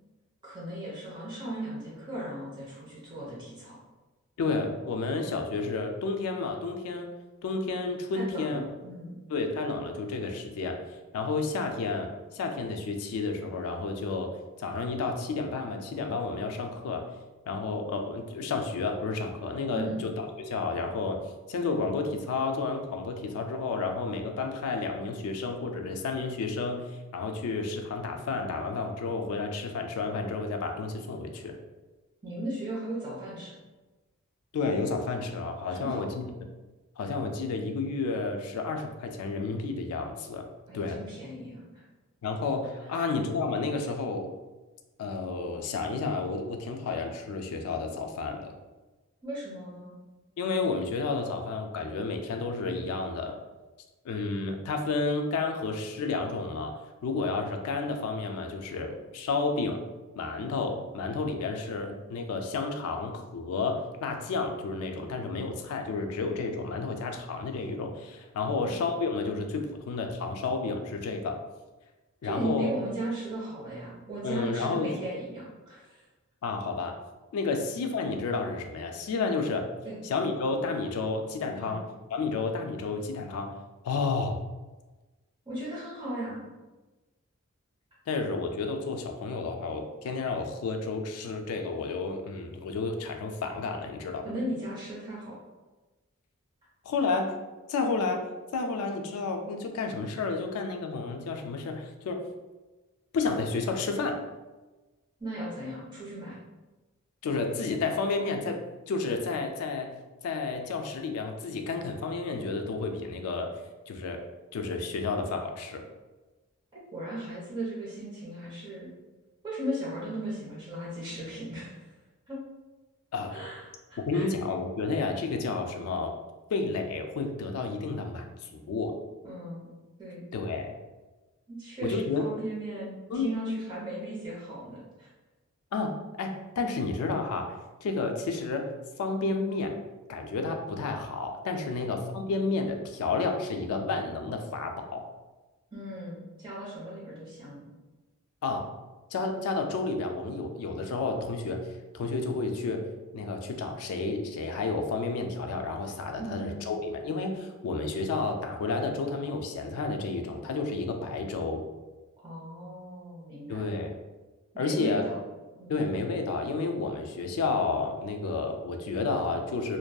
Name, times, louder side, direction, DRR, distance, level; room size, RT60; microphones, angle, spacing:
voice 1, 0.4-3.8 8.1-9.2 19.7-20.0 32.2-33.5 35.8-36.1 40.7-41.8 42.9-43.0 49.2-50.0 68.4-68.7 72.2-76.0 79.8-80.0 81.5-81.7 85.5-86.5 94.2-95.4 105.2-106.4 116.9-118.9 119.4-121.8 122.3-122.4 123.3-124.3 129.2-130.2 131.5-135.1 141.6-141.8 145.7-147.7 156.2-156.6 162.2-163.7 164.5-165.2 165.5-165.8, right 1 dB, 20° right, -6 dB, 0.7 m, -37 dB
voice 2, 4.4-7.1 7.4-8.6 9.3-10.8 11.1-17.1 17.5-21.2 21.5-31.6 34.5-36.2 37.0-40.4 40.7-41.0 42.2-44.3 45.0-48.5 50.4-53.4 54.0-56.7 57.0-59.8 60.2-71.4 72.2-72.7 74.2-74.9 76.4-77.0 77.3-79.7 80.0-81.8 82.1-84.4 88.1-94.3 96.8-97.4 97.7-98.3 98.5-102.3 103.1-104.2 107.2-108.6 108.9-109.9 110.2-113.5 113.9-114.2 114.5-115.9 123.1-123.5 124.1-126.2 126.5-129.0 130.3-130.8 131.8-132.2 133.1-133.3 135.7-138.7 139.0-139.8 140.1-145.1 148.4-148.7 149.1-151.7 151.9-152.8 153.1-161.6 163.5-164.0 164.6-165.0 165.7-169.8, left 4 dB, 80° left, 6 dB, 0.3 m, -31 dB
2.6 x 2.2 x 2.2 m, 1.2 s
head